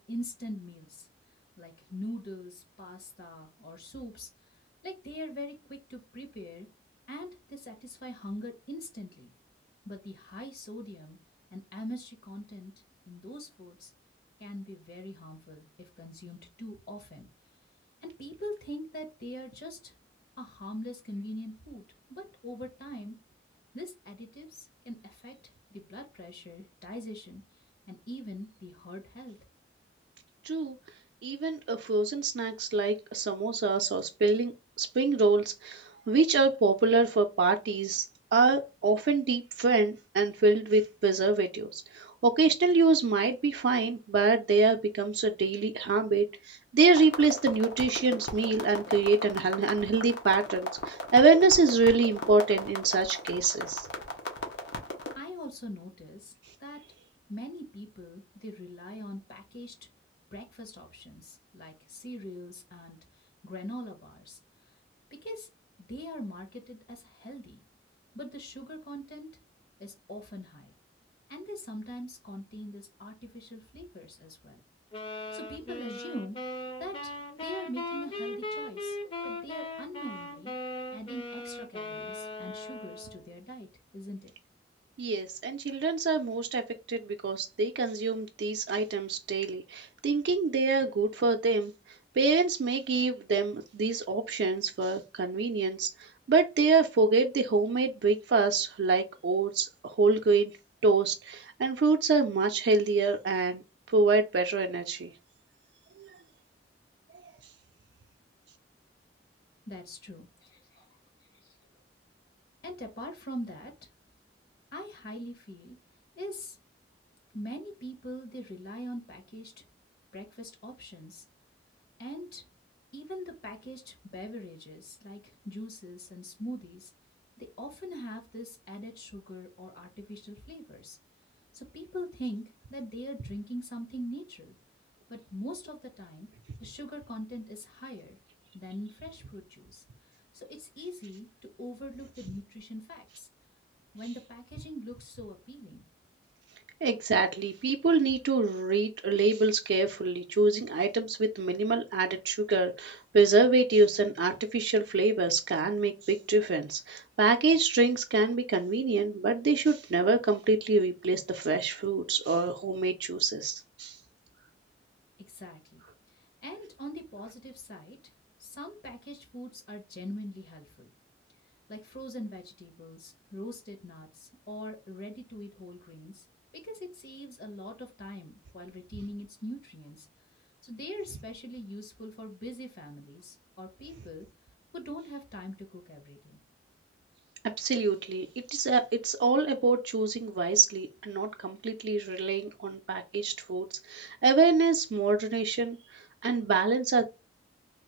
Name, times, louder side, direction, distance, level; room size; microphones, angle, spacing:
voice 1, 0.1-1.0 1.6-4.3 4.8-6.7 7.1-9.3 9.8-11.2 11.5-12.7 13.1-13.9 14.4-15.6 16.0-17.3 18.0-19.9 20.4-21.8 22.1-23.2 23.7-24.5 24.8-25.4 25.7-27.4 27.9-29.4 55.2-56.3 56.6-56.8 57.3-59.7 60.3-63.0 63.4-64.4 65.2-65.5 65.9-67.6 68.1-69.3 69.8-70.7 71.3-74.6 75.3-76.4 76.8-77.1 77.4-79.0 79.2-80.5 80.9-83.7 83.9-84.3 109.7-110.5 110.7-110.8 112.6-113.7 114.7-115.8 116.2-116.6 117.3-119.5 120.1-121.2 122.0-122.4 122.9-126.9 127.4-131.0 131.5-132.4 132.7-134.5 135.1-136.3 136.6-138.2 138.5-139.8 140.3-141.3 141.6-143.3 143.9-145.8 165.4-165.8 166.4-168.0 168.4-170.9 171.7-176.1 176.6-180.1 180.6-184.3 184.7-186.4, equal, 60° left, 1.0 m, -42 dB
voice 2, 30.4-30.8 31.2-34.5 34.8-38.0 38.3-53.9 85.0-86.6 86.9-91.7 92.2-100.5 100.8-103.6 103.9-105.1 106.0-106.1 146.8-164.0 187.6-197.1, right 4 dB, 70° right, 0.4 m, -26 dB
sound 1, 46.9-55.2, left 2 dB, 85° left, 0.8 m, -36 dB
sound 2, 74.9-83.3, left 2 dB, 30° left, 0.5 m, -39 dB
3.3 x 2.4 x 2.9 m
head